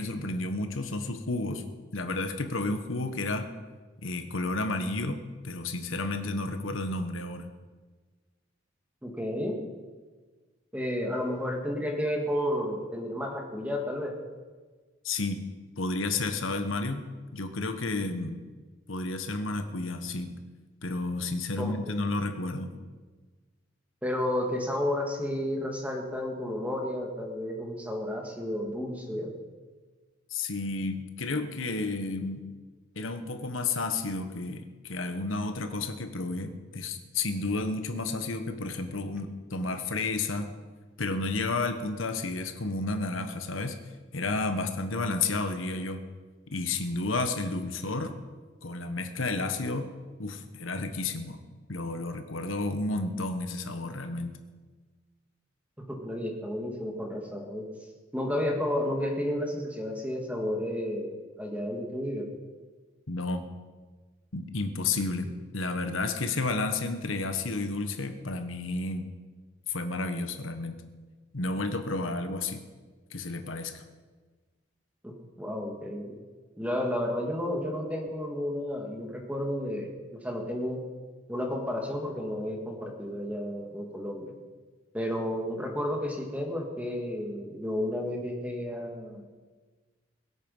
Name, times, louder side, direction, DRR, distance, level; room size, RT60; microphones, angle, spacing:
voice 1, 0.0-1.6 1.9-3.5 4.0-7.5 15.0-15.4 15.8-17.0 17.3-18.4 18.9-20.4 20.8-22.8 30.3-32.5 32.9-40.5 41.0-43.7 44.1-46.0 46.5-48.1 48.6-49.9 50.2-51.4 51.7-54.4 63.1-63.5 64.3-69.1 69.7-70.8 71.3-72.6 73.1-73.8, left 3 dB, 85° left, 7 dB, 1.3 m, -31 dB
voice 2, 9.0-9.6 10.7-14.1 21.6-22.0 24.0-29.3 55.9-57.7 58.1-62.3 65.2-65.3 75.0-76.2 76.6-80.8 81.3-84.3 84.9-89.2, left 1 dB, 5° right, 1 dB, 2.0 m, -32 dB
21.5 x 8.4 x 5.5 m, 1.4 s
head